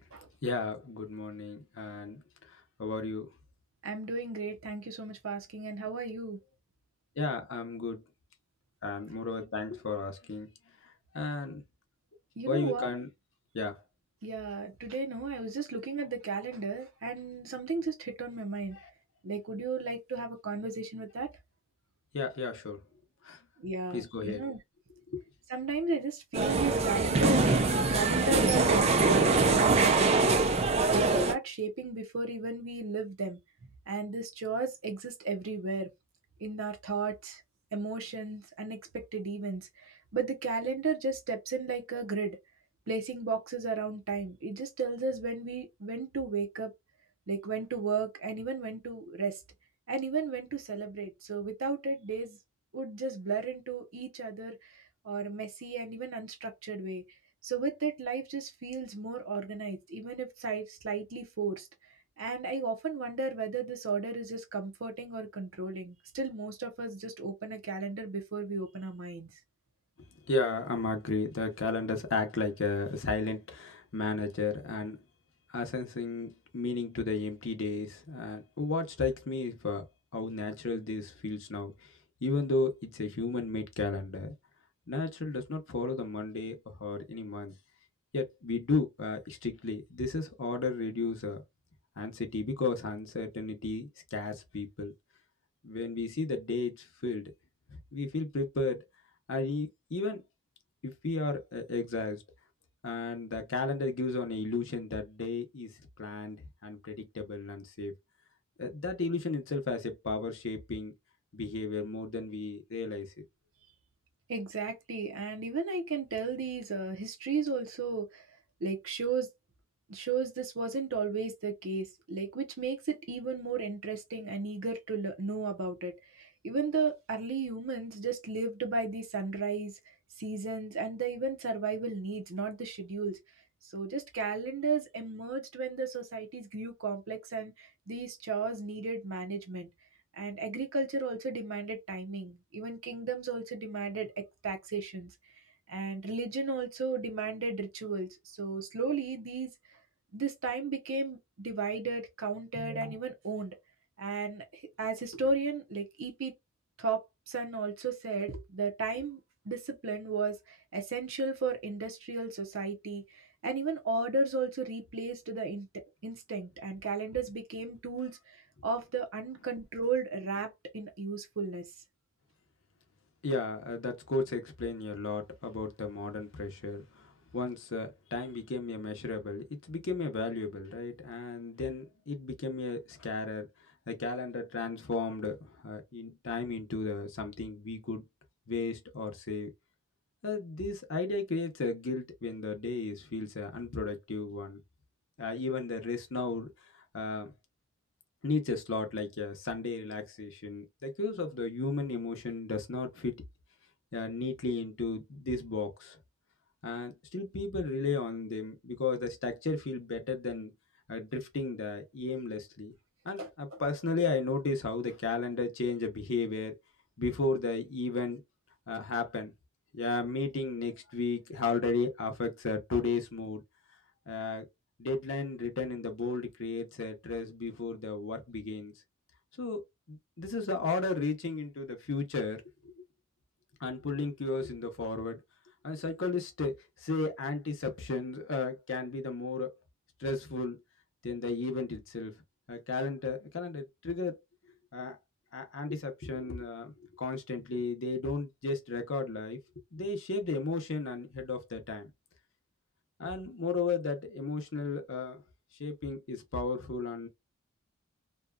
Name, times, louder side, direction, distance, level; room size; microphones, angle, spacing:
voice 1, 0.4-2.2 2.8-3.3 7.2-8.0 8.8-10.5 11.1-11.6 12.5-13.1 13.5-13.8 18.7-18.8 22.1-22.8 23.2-23.4 23.9-24.4 25.1-25.2 70.3-75.0 75.5-79.8 80.1-81.7 82.2-84.3 84.9-87.5 88.1-91.4 92.0-94.9 95.6-97.3 97.7-98.8 99.3-100.2 100.8-102.2 102.8-105.7 106.0-106.4 106.6-107.9 108.6-110.9 111.3-113.2 173.2-177.1 177.3-183.5 183.9-188.0 188.5-189.5 190.2-194.6 195.2-196.5 196.9-197.3 198.2-203.2 203.9-206.0 206.6-210.5 210.9-212.7 213.0-216.6 217.0-218.2 218.7-219.3 219.7-223.4 224.1-224.4 224.8-228.7 229.4-229.6 229.9-232.4 232.6-232.7 233.6-235.2 235.6-236.5 236.8-239.5 240.0-240.6 241.0-242.1 242.5-244.2 244.7-245.0 245.3-246.7 247.0-249.4 249.7-251.9 253.0-255.2 255.6-257.1, left 3 dB, 65° left, 0.7 m, -34 dB
voice 2, 3.8-6.4 12.4-12.9 14.2-18.8 19.2-21.3 23.6-24.6 25.5-30.4 30.9-33.4 33.9-35.9 36.4-37.4 37.7-42.4 42.9-46.7 47.3-49.3 49.9-52.4 52.7-54.6 55.0-57.0 57.4-61.7 62.2-69.3 114.3-118.2 118.6-119.3 119.9-129.7 130.2-133.2 133.7-137.5 137.9-139.7 140.2-144.1 144.4-145.1 145.7-148.1 148.4-149.5 150.1-153.5 154.0-154.5 154.8-156.3 156.8-159.2 159.5-160.4 160.7-163.0 163.4-168.2 168.6-171.6 213.2-213.3, right 4 dB, 70° right, 0.7 m, -34 dB
sound 1, 26.3-31.3, right 3 dB, 30° right, 0.4 m, -24 dB
2.7 x 2.3 x 2.2 m
head